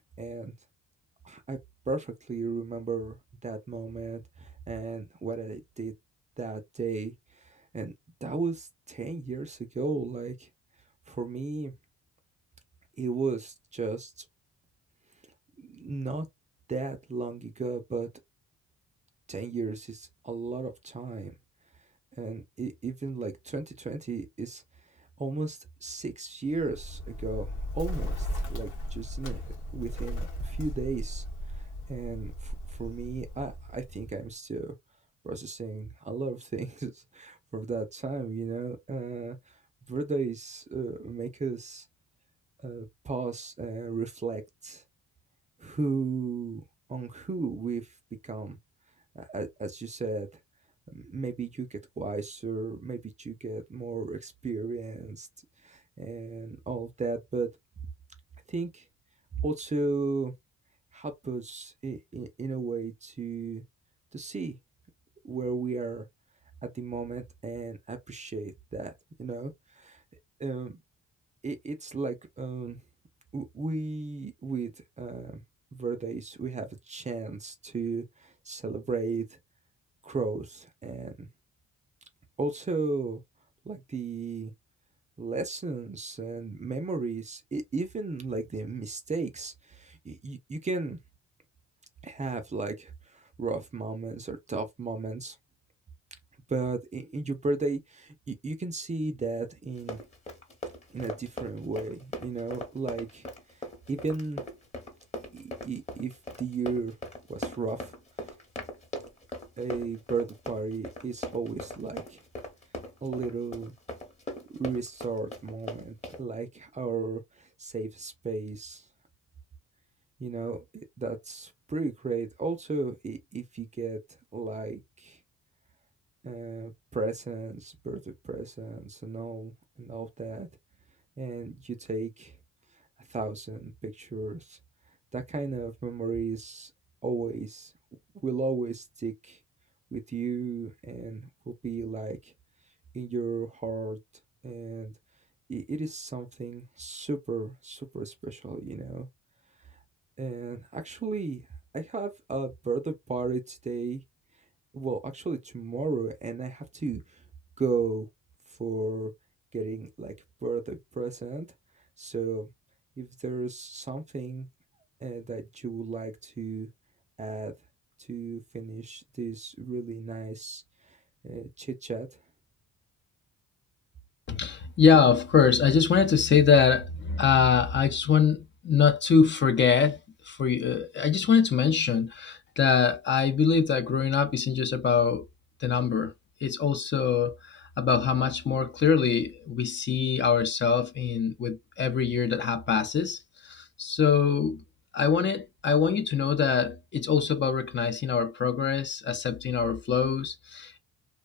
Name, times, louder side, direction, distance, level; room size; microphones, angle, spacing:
voice 1, 0.2-0.5 1.2-1.6 1.9-3.2 3.4-5.9 6.4-7.9 8.2-10.5 11.1-11.7 13.0-14.2 15.6-16.3 16.7-18.1 19.3-21.3 22.2-24.6 25.0-29.4 29.7-31.2 31.5-34.7 35.2-39.6 39.9-41.9 42.6-44.8 45.6-46.6 46.9-47.9 48.2-48.6 49.1-50.3 50.9-55.3 55.6-57.5 58.5-58.8 59.4-60.3 60.9-63.6 64.1-64.6 65.2-66.1 66.6-68.9 69.2-70.0 70.4-70.7 71.4-72.8 73.3-74.7 75.0-75.4 75.7-79.4 80.0-81.3 82.4-83.2 83.6-84.5 85.2-91.0 92.0-95.4 96.5-100.0 100.9-103.3 103.9-104.4 105.3-106.9 107.3-107.9 109.6-112.2 113.0-113.7 114.5-118.9 120.2-124.0 124.3-125.2 126.2-130.5 131.2-132.3 133.1-134.6 135.1-136.7 137.0-137.7 138.2-139.4 139.9-142.3 142.9-144.0 144.4-144.9 145.5-149.1 150.2-151.4 151.7-154.0 154.7-157.2 157.6-158.1 158.5-159.1 159.5-160.1 160.4-161.5 162.0-162.5 163.0-164.5 165.0-166.7 167.2-167.5 168.0-171.0 171.2-172.1, right 4 dB, 25° right, 0.5 m, -34 dB
Bird, 26.5-34.3, equal, 80° left, 1.0 m, -36 dB
Run, 99.7-116.2, left 1 dB, 20° left, 1.0 m, -39 dB
voice 2, 174.3-180.0 180.2-185.2 185.6-186.1 186.4-194.6 194.9-200.8, left 6 dB, 40° left, 0.5 m, -24 dB
2.5 x 2.2 x 2.3 m
cardioid pair, 90°, 30 cm